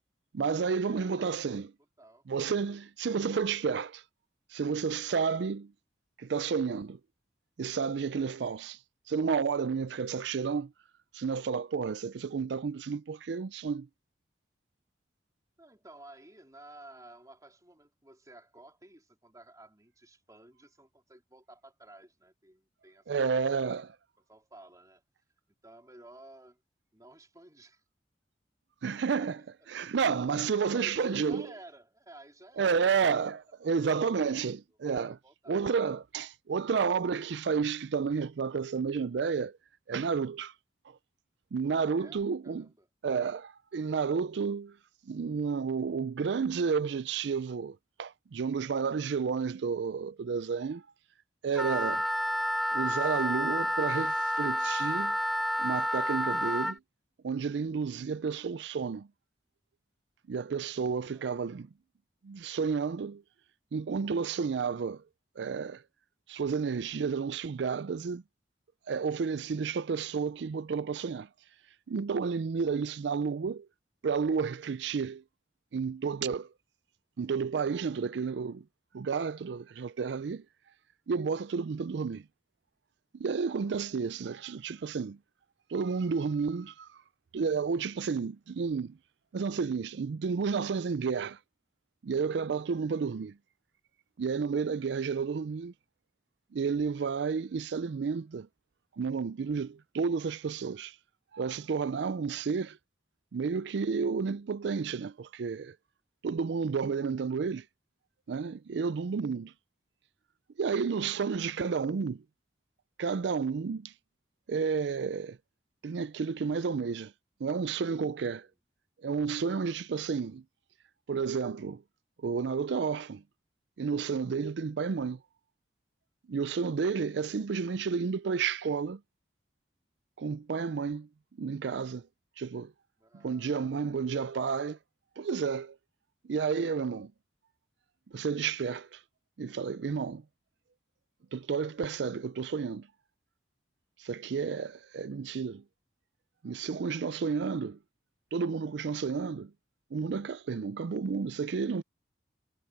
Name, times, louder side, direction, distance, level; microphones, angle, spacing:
voice 1, 0.3-1.7 2.3-4.0 4.5-5.7 6.2-7.0 7.6-8.8 9.1-10.7 11.1-13.9 23.1-23.9 28.8-29.4 29.7-31.5 32.6-35.2 35.5-39.6 39.9-40.5 40.9-41.0 41.5-42.7 43.0-44.8 45.1-50.8 51.4-52.1 52.7-55.2 55.6-56.8 57.2-59.1 60.3-61.7 62.2-63.2 63.7-65.0 65.4-65.8 66.3-68.2 68.9-71.3 71.9-73.7 74.0-75.2 75.7-76.5 77.2-78.6 78.9-80.4 81.1-82.2 83.1-85.2 85.7-86.9 87.3-89.0 89.3-91.4 92.0-93.4 94.2-95.7 96.5-98.5 99.0-101.0 101.3-102.8 103.3-105.8 106.2-107.6 108.3-109.5 110.6-112.2 113.0-113.9 114.5-115.4 115.8-117.1 117.4-118.5 119.0-120.4 121.1-121.8 122.2-123.2 123.8-125.2 126.3-129.0 130.2-131.1 131.4-132.1 132.4-132.7 133.1-134.8 135.2-135.8 136.2-137.1 138.1-139.0 139.4-140.2 141.3-142.9 144.0-145.6 146.4-147.8 148.3-149.5 149.9-151.8, right 5 dB, 70° right, 0.4 m, -31 dB
voice 2, 0.9-1.6 2.0-2.3 15.6-23.6 24.3-25.0 25.6-26.6 26.9-27.8 29.2-29.5 30.3-33.0 34.8-35.9 41.7-42.9 61.1-61.4 83.5-83.7 118.3-118.4 133.0-133.9, right 1 dB, 20° right, 3.6 m, -54 dB
Wind instrument woodwind instrument, 51.5-56.7, equal, ahead, 0.5 m, -30 dB
head